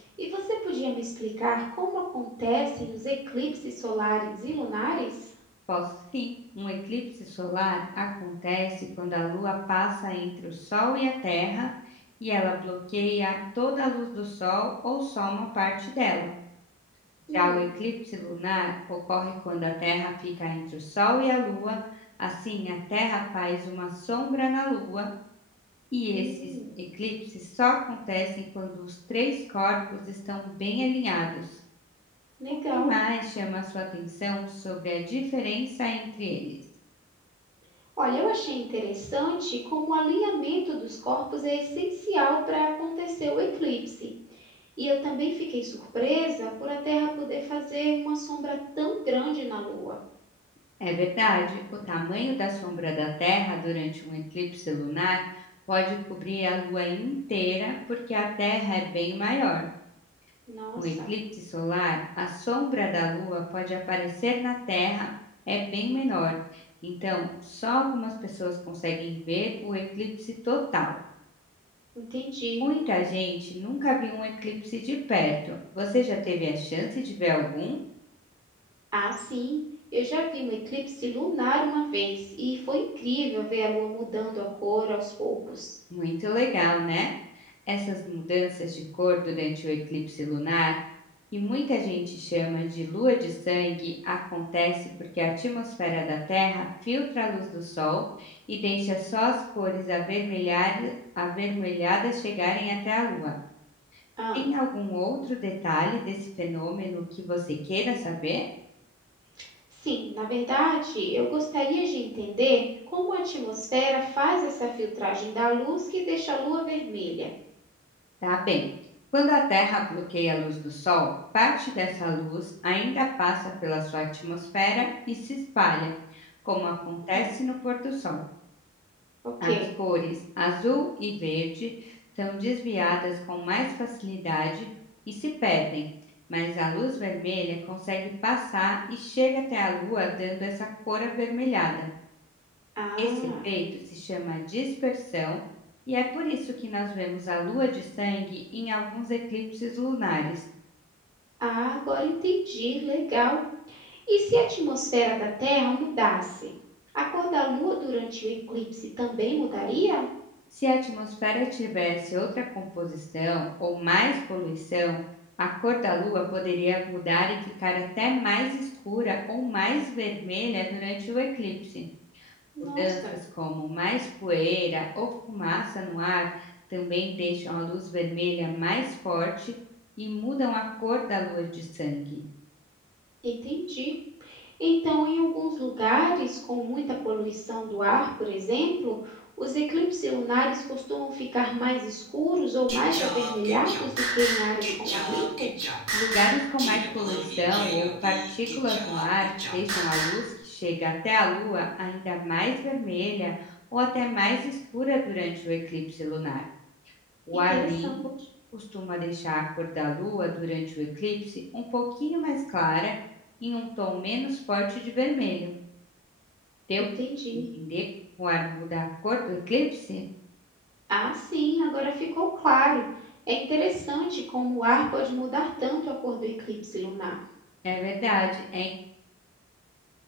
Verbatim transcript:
E você podia me explicar como acontecem os eclipses solares e lunares? Posso sim. Um eclipse solar acontece quando a Lua passa entre o Sol e a Terra e ela bloqueia toda a luz do Sol ou só uma parte dela. Já o Hum, eclipse lunar ocorre quando a Terra fica entre o Sol e a Lua, assim a Terra faz uma sombra na Lua. E esses hum. eclipses só acontecem quando os três corpos estão bem alinhados. O que Legal. mais chama a sua atenção sobre a diferença entre eles? Olha, eu achei interessante como o alinhamento dos corpos é essencial para acontecer o eclipse. E eu também fiquei surpresa por a Terra poder fazer uma sombra tão grande na Lua. É verdade, o tamanho da sombra da Terra durante um eclipse lunar pode cobrir a Lua inteira porque a Terra é bem maior. No Nossa, eclipse solar, a sombra da Lua pode aparecer na Terra, é bem menor. Então, só algumas pessoas conseguem ver o eclipse total. entendi. Muita gente nunca viu um eclipse de perto. Você já teve a chance de ver algum? Ah, sim, eu já vi um eclipse lunar uma vez e foi incrível ver a Lua mudando a cor aos poucos. Muito legal, né? Essas mudanças de cor durante o eclipse lunar, que muita gente chama de lua de sangue, acontece porque a atmosfera da Terra filtra a luz do Sol e deixa só as cores avermelhada- avermelhadas chegarem até a Lua. Tem Ah. algum outro detalhe desse fenômeno que você queira saber? Sim, na verdade, eu gostaria de entender como a atmosfera faz essa filtragem da luz que deixa a Lua vermelha. Tá bem. Quando a Terra bloqueia a luz do Sol, parte dessa luz ainda passa pela sua atmosfera e se espalha, como acontece no pôr do Sol. Ok, As cores azul e verde são desviadas com mais facilidade e se perdem, mas a luz vermelha consegue passar e chega até a Lua dando essa cor avermelhada. Esse ah, efeito se chama dispersão e é por isso que nós vemos a lua de sangue em alguns eclipses lunares. ah, agora entendi, legal. E se a atmosfera da Terra mudasse? A cor da Lua durante o eclipse também mudaria? Se a atmosfera tivesse outra composição ou mais poluição, a cor da Lua poderia mudar e ficar até mais escura ou mais vermelha durante o eclipse. Nossa, Mudanças como mais poeira ou fumaça no ar também deixam a luz vermelha mais forte e mudam a cor da lua de sangue. entendi. Então, em alguns lugares com muita poluição do ar, por exemplo, os eclipses lunares costumam ficar mais escuros ou mais avermelhados do que em áreas com limpo? Lugares com mais poluição ou partículas no ar deixam a luz que chega até a lua ainda mais vermelha ou até mais escura durante o eclipse lunar. O ar limpo Interessante. costuma deixar a cor da lua durante o eclipse um pouquinho mais clara, em um tom menos forte de vermelho. Deu para Entendi. entender como o ar muda a cor do eclipse? Ah, sim, agora ficou claro. É interessante como o ar pode mudar tanto a cor do eclipse lunar. É verdade, é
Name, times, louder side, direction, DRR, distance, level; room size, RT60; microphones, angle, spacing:
voice 1, 0.2-5.1 17.3-17.6 26.1-26.7 32.4-32.9 38.0-44.1 44.8-50.0 60.5-61.1 71.9-72.6 78.9-79.6 79.9-85.8 104.2-104.5 109.8-117.3 127.1-127.3 129.4-129.7 142.8-143.4 151.4-153.4 153.7-156.5 156.9-158.6 159.0-160.1 172.5-173.1 183.2-183.9 184.2-195.5 207.3-208.0 216.8-217.5 220.9-222.8 223.3-227.2, right 1 dB, 20° right, -4 dB, 1.2 m, -28 dB
voice 2, 6.1-11.7 12.2-16.3 17.3-21.8 22.2-25.1 25.9-31.5 32.7-36.6 50.8-59.6 60.8-65.1 65.5-71.0 72.6-77.8 85.9-87.1 87.4-90.7 91.3-94.8 95.1-100.9 101.2-103.4 104.3-108.4 118.2-118.7 119.1-121.1 121.3-128.2 129.4-129.5 129.8-134.7 135.1-135.9 136.3-140.5 140.9-141.9 143.0-143.1 143.4-145.4 145.9-150.4 160.6-165.0 165.4-171.8 172.1-172.3 172.8-179.5 180.0-182.2 195.9-206.4 207.3-207.9 208.5-212.9 213.4-215.5 216.7-216.8 217.3-217.8 218.2-220.0 227.6-228.7, left 2 dB, 35° left, 0 dB, 0.5 m, -28 dB
Singing, 192.7-200.3, right 2 dB, 90° right, 0.9 m, -31 dB
4.2 x 3.0 x 2.4 m, 0.73 s
head